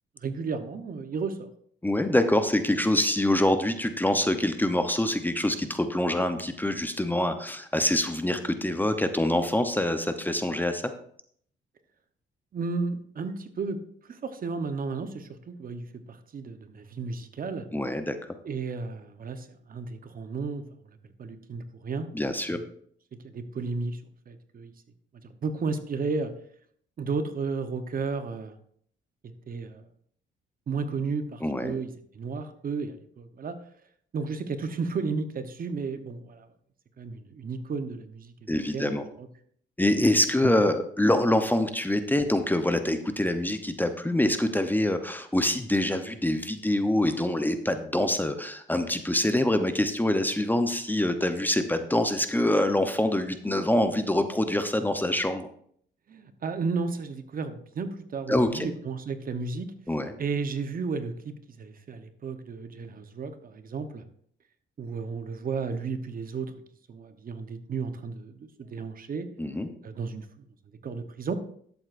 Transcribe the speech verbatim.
Régulièrement, heu, il ressort. Ouais, d'accord, c'est quelque chose si aujourd'hui tu te lances, heu, quelques morceaux, c'est quelque chose qui te replongerait un petit peu justement à à ces souvenirs que tu évoques, à ton enfance, ça ça te fait songer à ça? Mmh, un petit peu, plus forcément maintenant. Maintenant, c'est surtout que, bah, il fait partie de de ma vie musicale Ouais, d'accord. et heu, voilà, c'est un des grands noms. Enfin, on l'appelle pas le King pour rien Bien parce que sûr. je sais qu'il y a des polémiques sur le fait qu'il s'est, on va dire, beaucoup inspiré, heu, d'autres, heu, rockers, heu, qui étaient, heu, moins connus parce Ouais. qu'ils étaient noirs, eux et à l'époque, voilà. Donc je sais qu'il y a toute une polémique là-dessus, mais bon, voilà, c'est quand même une une icône de la musique américaine, du Évidemment. rock. Et est-ce que, Donc heu, l'en l'enfant que tu étais, donc heu, voilà, tu as écouté la musique qui t'a plu, mais est-ce que tu avais, heu, aussi déjà vu des vidéos et dont les pas de danse, heu, un petit peu célèbres? Et ma question est la suivante, si, heu, tu as vu ces pas de danse, est-ce que, heu, l'enfant de huit neuf ans a envie de reproduire ça dans sa chambre? Ah non, ça, j'ai découvert bien plus tard Ah aussi. J'ai OK. commencé avec la musique Ouais. et j'ai vu, ouais, le clip qu'ils avaient fait à l'époque de Jailhouse Rock, par exemple, où, heu, on le voit, lui et puis les autres qui sont habillés en détenus en train de de se déhancher, Mmh mh. heu, dans une f dans un décor de prison.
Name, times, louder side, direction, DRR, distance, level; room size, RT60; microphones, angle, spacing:
voice 1, 0.2-1.5 12.5-13.8 14.1-17.7 18.4-20.7 21.2-22.1 22.5-22.6 23.1-24.0 24.3-24.7 25.2-26.3 27.0-28.6 29.5-29.8 30.7-33.6 34.1-36.5 37.0-39.3 40.4-40.5 56.1-59.7 60.2-64.0 64.8-66.5 66.9-69.3 69.8-70.5 70.8-71.3, right 4 dB, 45° right, 9 dB, 1.0 m, -33 dB
voice 2, 1.8-10.8 17.7-18.2 22.1-22.6 31.4-31.8 38.5-39.0 39.8-55.5 58.3-58.7 59.9-60.1 69.4-69.7, left 1 dB, 10° left, 8 dB, 0.8 m, -25 dB
12.0 x 7.9 x 2.6 m, 0.62 s
cardioid pair, 90°, 20 cm